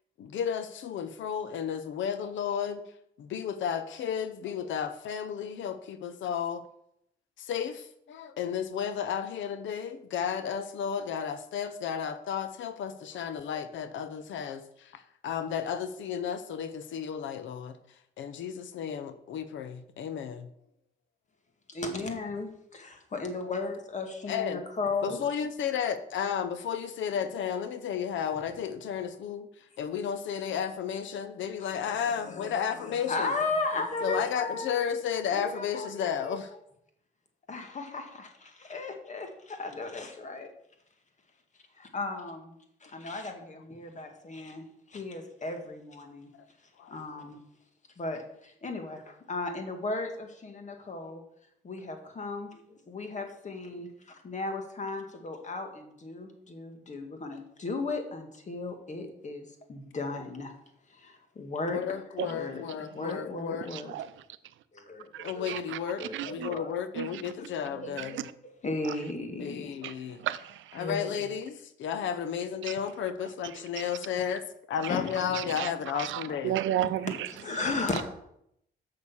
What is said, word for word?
get us to and fro and as weather, Lord. Be with our kids, be with our family, help keep us all safe in this weather out here today. Guide us, Lord, guide our steps, guide our thoughts, help us to shine the light that others has, um, that others see in us so they can see your light, Lord. In Jesus' name we pray. Amen. Amen. Well, in the words of Shannon Crow. Before you say that, um, before you say that, Tam, let me tell you how when I take the turn to school, if we don't say the affirmation, they be like, ah, where the affirmation? Ah. So I got the turn to say the affirmations now. I know that's right. Um, I know I got to get weird about saying he is every morning. Um, but anyway, uh, in the words of Sheena Nicole, we have come, we have seen, now it's time to go out and do, do, do. We're going to do it until it is done. Work, work, work, work, work, work. And when we work, we go to work and we get the job done. Hey. Hey. All right, ladies. Y'all have an amazing day on purpose, like Chanel says. I love y'all. Y'all have an awesome day. Love y'all.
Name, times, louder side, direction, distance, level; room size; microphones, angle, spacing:
voice 1, 0.2-2.8 3.2-6.6 7.4-17.8 18.2-20.5 24.3-24.6 25.0-29.5 29.8-33.3 34.0-36.5 46.8-47.0 61.7-63.7 65.2-68.2 69.4-70.2 70.8-74.4 74.7-76.5, left 8 dB, 75° left, 0.8 m, -33 dB
voice 2, 21.7-25.3 31.6-34.9 35.3-36.4 37.5-40.5 41.8-42.5 42.8-46.3 46.9-47.4 48.0-51.2 51.6-60.5 60.9-63.9 64.7-65.5 66.0-66.7 67.4-67.5 67.8-67.9 68.4-70.0 70.8-71.3 74.9-75.6 76.3-76.4 77.3-78.0, left 3 dB, 35° left, 1.9 m, -36 dB
voice 3, 63.7-64.1 65.1-66.5 67.0-67.2 67.7-68.2 69.8-69.9 70.2-70.9 72.6-72.7 73.8-73.9 75.3-77.3, right 12 dB, 75° right, 0.6 m, -34 dB
6.6 x 6.4 x 7.1 m
cardioid pair, 90°, 20 cm